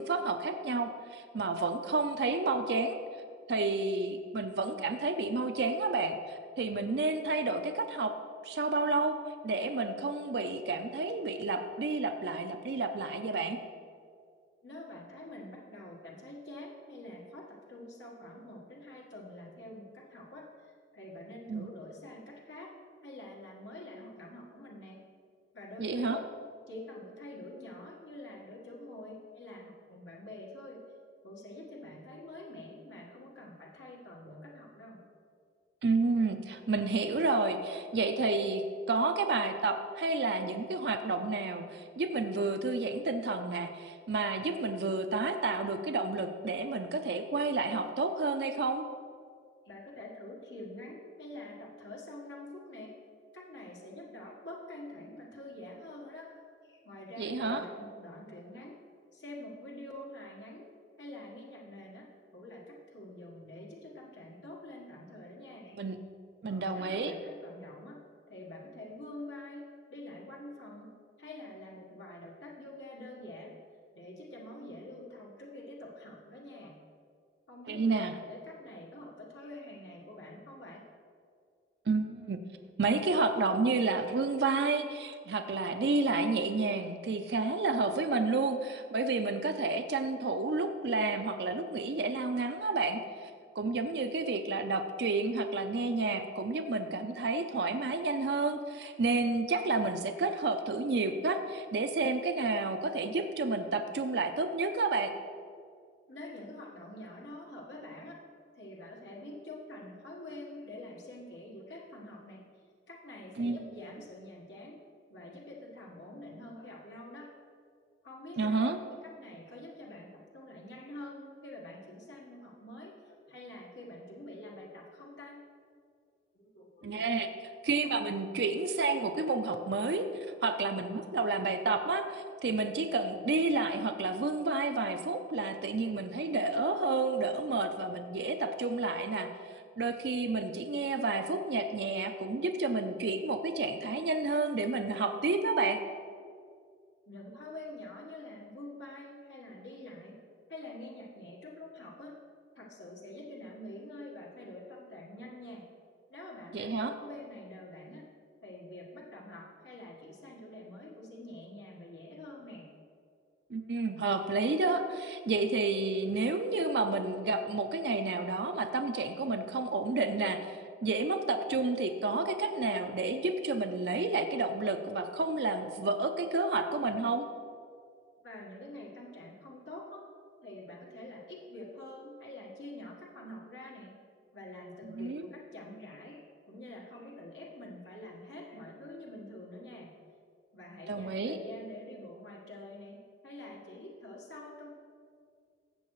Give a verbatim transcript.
phối hợp khác nhau mà vẫn không thấy mau chán, thì mình vẫn cảm thấy bị mau chán á bạn, thì mình nên thay đổi cái cách học sau bao lâu để mình không bị cảm thấy bị lặp đi lặp lại, lặp đi lặp lại vậy bạn? Nếu bạn thấy mình bắt đầu cảm thấy chán hay là khó tập trung sau khoảng một đến hai tuần làm theo một cách học á, thì bạn nên Ừm. thử đổi sang cách khác hay là làm mới lại hoạt động học của mình nè. Và đôi Vậy khi hả? á, chỉ cần một thay đổi nhỏ như là đổi chỗ ngồi hay là học cùng bạn bè thôi, cũng sẽ giúp cho bạn thấy mới mẻ mà không có cần phải thay toàn bộ cách học đâu. Ừm, mình hiểu rồi. Vậy thì có cái bài tập hay là những cái hoạt động nào giúp mình vừa thư giãn tinh thần nè, mà giúp mình vừa tái tạo được cái động lực để mình có thể quay lại học tốt hơn hay không? Bạn có thể thử thiền ngắn hay là tập thở sâu năm phút nè. Cách này sẽ giúp đầu óc bớt căng thẳng và thư giãn hơn nữa đó. Ngoài ra Vậy thì hả? đọc một đoạn truyện ngắn, xem một video hài ngắn hay là nghe nhạc nền á cũng là cách thường dùng để giúp cho tâm trạng tốt lên tạm thời đó nha. Mình mình Còn đồng nếu mà ý. bạn thích vận động á thì bạn có thể vươn vai, đi lại quanh phòng hay là làm một vài động tác yoga đơn giản để giúp cho máu dễ lưu thông trước khi tiếp tục học đó nha. Không biết Hay là nè. những cái cách này có hợp với thói quen hàng ngày của bạn không vậy? Ừm, mấy cái hoạt động như là vươn vai hoặc là đi lại nhẹ nhàng thì khá là hợp với mình luôn, bởi vì mình có thể tranh thủ lúc làm hoặc là lúc nghỉ giải lao ngắn á bạn. Cũng giống như cái việc là đọc truyện hoặc là nghe nhạc cũng giúp mình cảm thấy thoải mái nhanh hơn, nên chắc là mình sẽ kết hợp thử nhiều cách để xem cái nào có thể giúp cho mình tập trung lại tốt nhất á bạn. Nếu những cái hoạt động nhỏ đó hợp với bạn á, thì bạn có thể biến chúng thành thói quen để làm xen kẽ giữa các phần học này. Cách này sẽ giúp Ừm. giảm sự nhàm chán và giúp cho tinh thần ổn định hơn khi học lâu đó. Không biết À là há. những cái cách này có giúp cho bạn tập trung lại nhanh hơn khi mà bạn chuyển sang môn học mới hay là khi bạn chuẩn bị làm bài tập không ta? À, khi mà mình chuyển sang một cái môn học mới hoặc là mình bắt đầu làm bài tập á, thì mình chỉ cần đi lại hoặc là vươn vai vài phút là tự nhiên mình thấy đỡ hơn, đỡ mệt và mình dễ tập trung lại nè. Đôi khi mình chỉ nghe vài phút nhạc nhẹ cũng giúp cho mình chuyển một cái trạng thái nhanh hơn để mình học tiếp đó bạn. Những thói quen nhỏ như là vươn vai hay là đi lại hay là nghe nhạc nhẹ trước lúc học á, thật sự sẽ giúp cho não nghỉ ngơi và thay đổi tâm trạng nhanh nha. Nếu mà bạn Vậy thấy hả? thói quen này đều đặn á, thì việc bắt đầu học hay là chuyển sang chủ đề mới cũng sẽ nhẹ nhàng và dễ hơn nè. Ừm, hợp lý đó. Vậy thì nếu như mà mình gặp một cái ngày nào đó mà tâm trạng của mình không ổn định nè, dễ mất tập trung thì có cái cách nào để giúp cho mình lấy lại cái động lực và không làm vỡ cái kế hoạch của mình hông? Vào những cái ngày tâm trạng không tốt á, thì bạn có thể làm ít việc hơn hay là chia nhỏ các phần học ra nè và làm từng việc một Ừm. cách chậm rãi, cũng như là không có tự ép mình phải làm hết mọi thứ như bình thường nữa nha. Và hãy Đồng dành ý. thời gian để đi bộ ngoài trời nè hay là chỉ hít thở sâu trong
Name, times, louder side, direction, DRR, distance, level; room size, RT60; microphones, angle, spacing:
voice 1, 0.0-3.0 3.5-8.1 8.4-9.2 9.4-13.6 21.5-21.7 25.8-26.2 35.8-48.8 57.2-57.6 65.8-66.0 66.4-67.1 77.7-78.1 81.9-82.4 82.8-93.3 93.6-105.1 113.4-113.6 118.4-118.8 126.8-127.3 127.6-139.3 139.8-145.8 156.5-156.9 163.5-170.4 170.8-177.3 184.9-185.3 190.9-191.4, right 3 dB, 65° right, 8 dB, 0.5 m, -30 dB
voice 2, 14.6-22.7 23.0-25.0 25.5-26.2 26.7-30.9 31.2-35.0 49.6-52.9 53.3-58.8 59.1-60.7 61.0-65.8 66.5-68.0 68.3-70.9 71.2-73.5 73.9-76.8 77.5-80.8 106.1-108.2 108.5-112.4 112.9-114.8 115.1-117.3 118.0-125.4 126.3-127.1 147.1-150.1 150.5-152.2 152.5-155.6 156.1-158.1 158.4-162.7 178.2-180.0 180.4-183.9 184.3-189.9 190.5-194.7, left 1 dB, 85° left, -2 dB, 1.4 m, -47 dB
14.0 x 7.6 x 3.1 m, 2.1 s
head